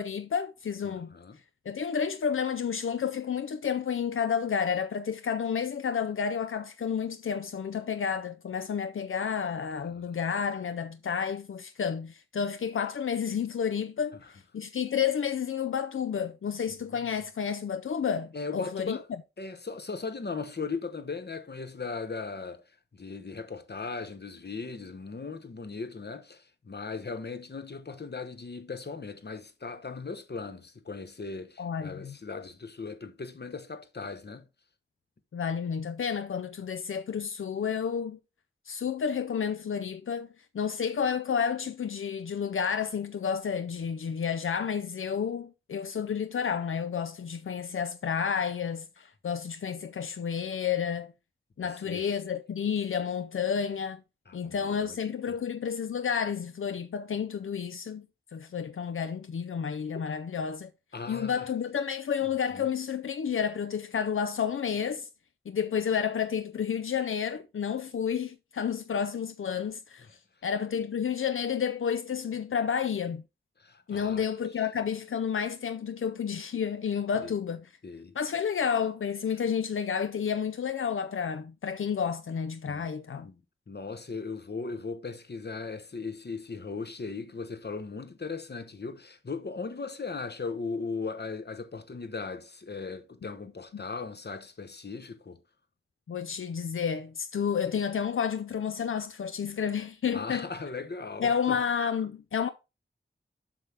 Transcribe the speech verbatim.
Floripa, fiz um... Uhum. Eu tenho um grande problema de mochilão que eu fico muito tempo em cada lugar. Era pra ter ficado um mês em cada lugar e eu acabo ficando muito tempo. Sou muito apegada. Começo a me apegar ao lugar, me adaptar e vou ficando. Então eu fiquei quatro meses em Floripa e fiquei três meses em Ubatuba. Não sei se tu conhece. Conhece Ubatuba? É, Ou Ubatuba, Floripa? é só, só, só de nome, a Floripa também, né? Conheço da, da- de, de reportagem, dos vídeos, muito bonito, né? Mas realmente não tive oportunidade de ir pessoalmente, mas está tá nos meus planos de conhecer as Olha. cidades do sul, principalmente as capitais, né? Vale muito a pena. Quando tu descer pro sul, eu super recomendo Floripa. Não sei qual é, qual é o tipo de, de lugar assim que tu gosta de, de viajar, mas eu eu sou do litoral, né? Eu gosto de conhecer as praias, gosto de conhecer cachoeira, Sim. natureza, trilha, montanha. Ah, Então eu sempre ótimo. procuro ir para esses lugares. E Floripa tem tudo isso. Floripa é um lugar incrível, uma ilha maravilhosa. E Ah, Ubatuba também foi um lugar que eu me surpreendi. Era para eu ter ficado lá só um mês e depois eu era para ter ido para o Rio de Janeiro. Não fui, tá nos próximos planos. Era para ter ido para o Rio de Janeiro e depois ter subido para Bahia. Não ah, deu porque eu acabei ficando mais tempo do que eu podia em Ubatuba. sei. Mas foi legal, conheci muita gente legal e, te- e é muito legal lá para para quem gosta, né, de praia e tal. Nossa, eu eu vou, eu vou pesquisar esse, esse, esse host aí que você falou, muito interessante, viu? Vo- Onde você acha o, o- a- as oportunidades? É, tem algum portal, um site específico? Vou te dizer, se tu, eu tenho até um código promocional se tu for te inscrever. Ah, É legal. uma, é uma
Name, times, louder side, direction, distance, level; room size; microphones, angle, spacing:
voice 1, 0.0-1.1 1.7-19.0 31.6-32.2 35.3-38.2 38.7-40.3 40.5-51.1 51.6-54.0 54.3-58.0 58.3-60.7 61.1-65.1 65.5-73.2 73.9-77.7 78.1-83.3 93.7-93.8 96.1-100.5 101.2-102.5, left 7 dB, 85° left, 0.4 m, -31 dB
voice 2, 0.9-1.4 18.3-19.1 19.4-22.6 22.9-34.5 51.6-52.1 54.3-55.0 55.3-55.4 59.9-60.1 60.9-61.5 62.5-62.7 73.6-74.3 77.2-77.3 77.8-78.2 82.7-82.9 83.2-83.3 83.7-95.4 100.1-101.6, left 4 dB, 55° left, 0.9 m, -38 dB
7.6 x 5.9 x 3.4 m
wide cardioid pair, 65°, 20 cm